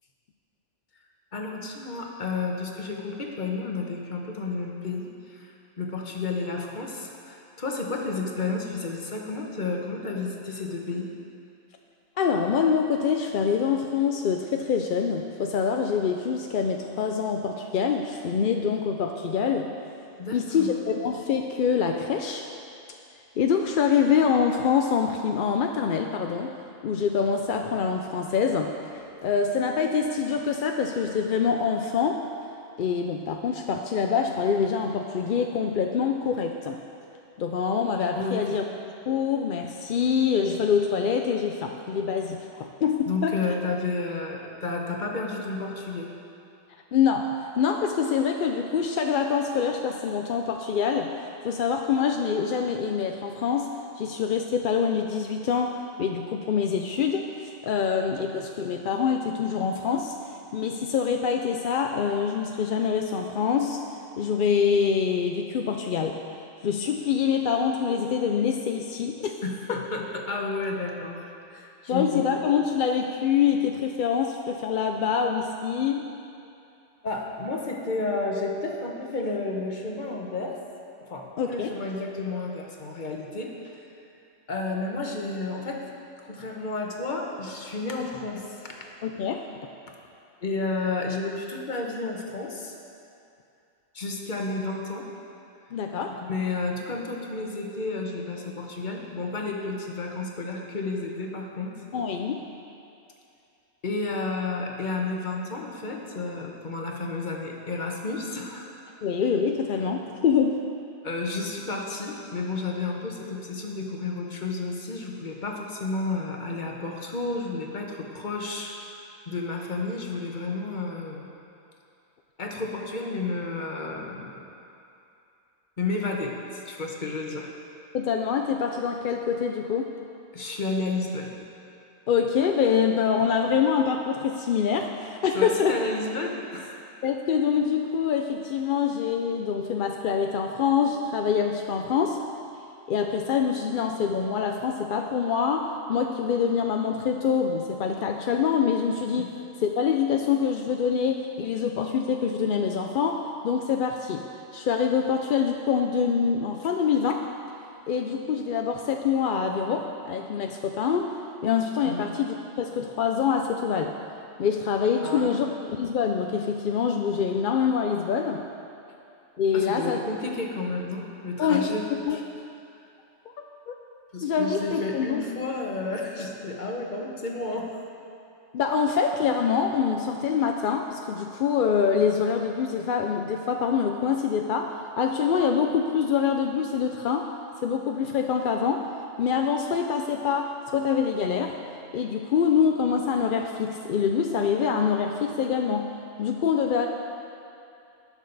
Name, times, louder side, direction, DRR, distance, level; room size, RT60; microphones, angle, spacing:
voice 1, 1.3-11.1 20.2-20.7 38.1-38.6 43.1-46.1 69.4-71.2 71.5-72.3 77.0-80.6 81.0-83.8 84.5-85.8 86.3-88.8 90.4-92.7 93.9-95.1 96.1-101.7 103.8-108.7 111.0-118.7 119.3-121.3 122.4-124.4 125.8-127.5 130.3-131.3 135.3-136.8 149.2-149.3 161.8-162.1 165.0-165.4 169.5-172.2 174.1-177.8, left 3 dB, 40° left, 0 dB, 1.2 m, -31 dB
voice 2, 12.2-19.7 20.3-22.4 23.4-26.6 26.8-28.8 29.2-32.2 32.8-36.8 37.4-38.6 39.1-43.4 46.9-53.7 54.0-60.1 60.5-63.8 64.2-66.2 66.6-69.4 71.9-76.0 81.4-81.7 89.0-89.4 95.7-96.1 101.9-102.5 109.0-110.6 127.9-129.9 132.1-135.8 137.0-142.2 142.9-149.3 149.6-154.2 154.5-157.2 157.9-161.1 161.4-163.9 164.4-165.5 165.8-168.4 169.4-170.0 171.4-171.7 172.0-172.2 173.4-173.7 174.2-175.2 178.5-187.3 187.6-188.8 189.2-191.6 191.9-196.9, left 7 dB, 60° left, 3 dB, 0.6 m, -25 dB
19.0 x 6.3 x 4.0 m, 2.7 s
omnidirectional pair, 1.2 m